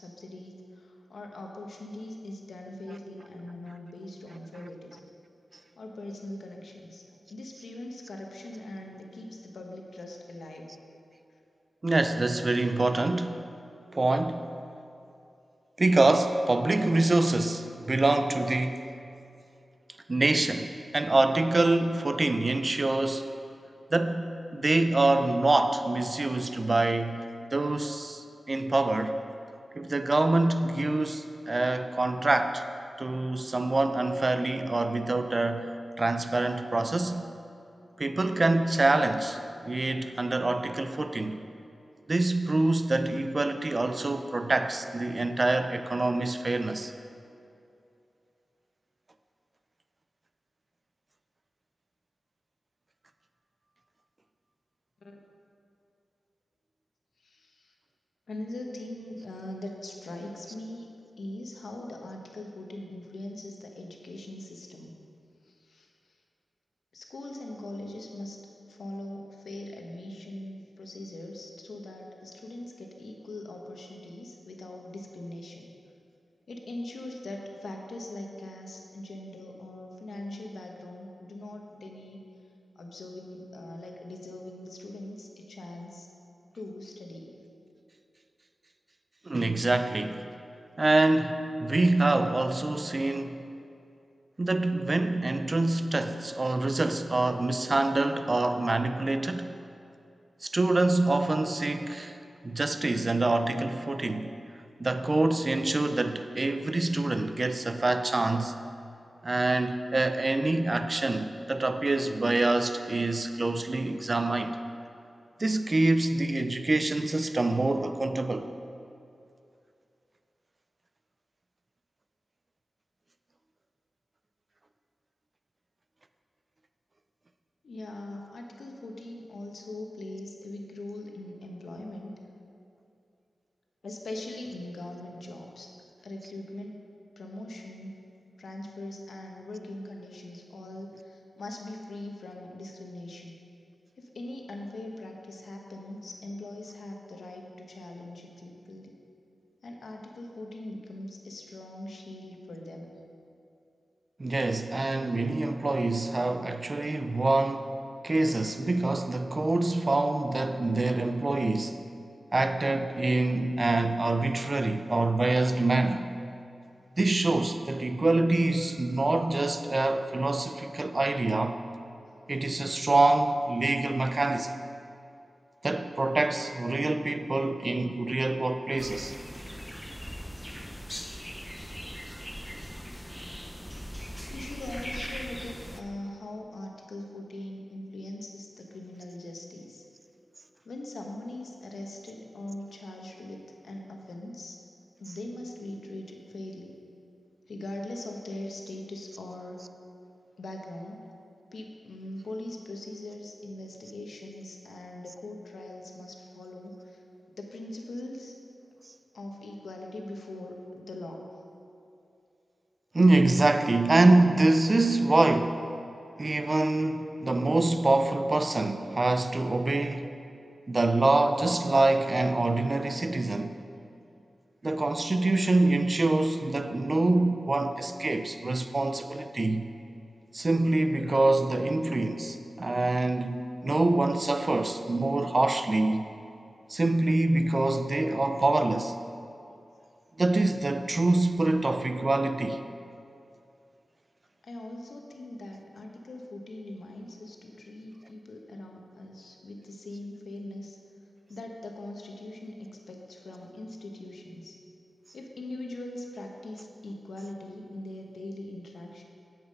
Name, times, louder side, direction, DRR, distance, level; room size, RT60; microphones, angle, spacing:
voice 1, 0.0-5.0 5.8-7.0 7.3-10.7 55.0-55.2 57.2-57.7 58.3-64.9 65.4-65.9 66.9-68.4 68.7-75.7 76.5-82.2 82.7-86.1 86.5-87.3 96.5-97.2 127.6-132.2 133.8-135.7 136.0-136.8 137.2-138.0 138.4-143.4 144.0-148.9 149.6-152.9 158.4-158.5 184.3-189.8 190.6-194.6 195.0-196.8 197.5-199.6 200.4-201.1 201.5-207.0 207.4-208.3 209.1-211.2 244.4-250.8 251.3-254.6 255.1-259.0, left 1 dB, 85° left, 1 dB, 1.1 m, -41 dB
voice 2, 11.8-13.3 13.9-14.5 15.8-18.9 20.1-20.7 20.9-23.3 23.9-27.2 27.5-29.1 29.8-32.6 33.0-35.7 36.0-37.2 38.0-39.4 39.7-41.4 42.1-46.9 89.3-90.3 90.8-93.5 94.4-99.5 100.4-102.2 102.4-104.4 104.8-108.5 109.2-114.6 115.4-118.5 154.2-157.7 158.0-161.8 162.3-166.1 167.0-171.6 172.3-174.5 175.6-179.1 212.9-215.6 216.2-220.1 220.7-223.5 224.6-229.7 230.3-236.1 236.7-238.9 240.2-242.6, right 2 dB, 45° right, 9 dB, 0.5 m, -25 dB
sound 1, 178.8-185.8, equal, 5° left, 0.7 m, -40 dB
8.3 x 7.3 x 5.3 m, 2.6 s
cardioid pair, 55°, 0 cm